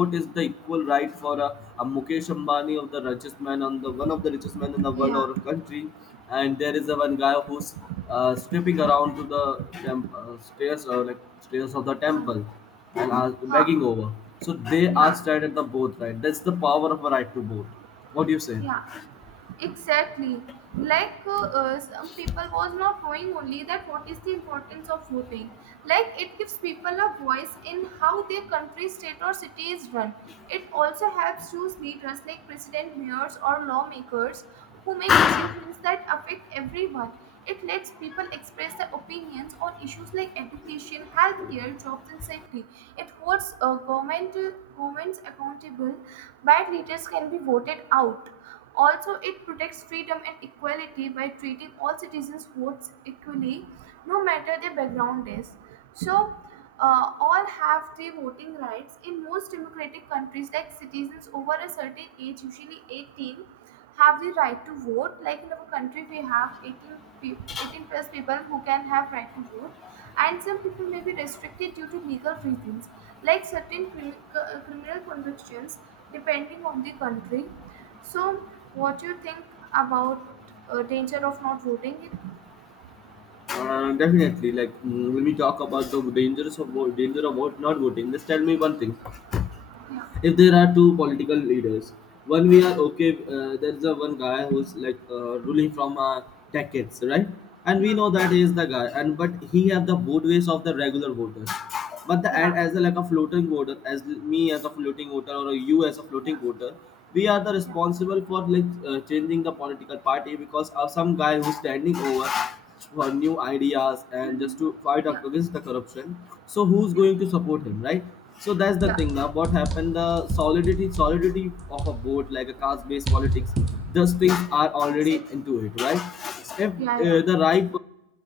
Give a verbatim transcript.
Vote is the equal right for a, a Mukesh Ambani of the richest man on the one of the richest men in the world Yeah. or country, and there is a one guy who's uh, stepping around to the temp- uh, stairs or like stairs of the temple and uh, Huh. begging over. So they are Yeah. stand at the both right. That's the power of a right to vote. What do you say? Yeah. Exactly. Like uh, uh, some people was not knowing only that what is the importance of voting. Like it gives people a voice in how their country, state or city is run. It also helps choose leaders like president, mayors or lawmakers who make decisions that affect everyone. It lets people express their opinions on issues like education, healthcare, jobs, and safety. It holds uh, government governments accountable. Bad leaders can be voted out. Also, it protects freedom and equality by treating all citizens' votes equally, no matter their background is. So, uh, all have the voting rights. In most democratic countries, like citizens over a certain age, usually eighteen, have the right to vote. Like in our country, we have eighteen, pe- eighteen plus people who can have right to vote, and some people may be restricted due to legal reasons, like certain crimi- uh, criminal convictions, depending on the country. So, what do you think about uh, danger of not voting? Uh, definitely. Like mm, when we talk about the dangers of vote, danger of vote not voting, just tell me one thing. Yeah, If there are two political leaders, one we are okay, uh, there's a one guy who's like uh, ruling from uh, decades, right? And we yeah, know that he is the guy, and but he have the vote ways of the regular voters. But the and yeah, as a, like a floating voter, as me as a floating voter or you as a floating voter, we are the yeah, responsible for like uh, changing the political party because of some guy who's standing over for new ideas and just to fight up yeah, against the corruption. So who's yeah, going to support him, right? So that's the yeah, thing. Now what happened, the solidity solidity of a boat like a caste based politics, those things are already into it, right? If yeah, uh, yeah, the right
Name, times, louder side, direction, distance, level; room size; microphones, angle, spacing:
voice 1, 0.0-5.9 6.3-7.6 8.1-11.2 11.5-12.5 12.9-14.1 14.5-17.6 18.1-19.0 35.1-35.6 38.7-38.8 67.5-67.7 83.5-88.9 89.3-89.5 90.2-91.8 92.3-96.2 96.5-97.4 97.7-106.7 107.1-112.6 112.9-116.2 116.6-118.1 118.4-123.3 123.9-127.8, left 8 dB, 25° left, 0.4 m, -24 dB
voice 2, 4.8-5.3 8.8-8.9 12.1-12.3 13.5-13.7 14.9-15.2 18.6-18.8 19.6-20.4 20.7-25.5 25.9-26.3 26.6-30.1 30.5-34.3 34.9-35.1 35.4-35.5 35.8-37.1 37.6-38.3 38.6-42.0 42.3-42.6 43.2-44.5 44.8-45.1 45.4-46.0 46.4-48.1 48.8-49.3 49.6-50.3 50.6-51.5 51.8-52.7 53.3-53.6 54.1-55.4 56.0-56.3 56.8-60.6 60.9-62.5 62.9-63.4 64.0-66.7 67.2-67.3 67.6-69.2 69.5-69.7 70.2-71.3 71.6-72.8 73.2-75.7 76.3-77.4 78.1-78.4 78.8-79.4 79.7-80.2 80.7-82.0 89.9-90.1 94.5-94.7 95.5-95.6 97.8-98.3 102.3-102.5 106.2-106.4 107.7-107.8 114.2-114.6 115.1-115.2 116.9-117.0 118.8-119.0 120.8-120.9 125.1-125.2 126.8-127.2, right 14 dB, 50° right, 0.7 m, -27 dB
sound 1, 118.7-122.3 122.6-124.3, right 2 dB, 15° right, 1.7 m, -27 dB
22.5 x 8.9 x 4.3 m
figure-of-eight pair, 90°, 0 cm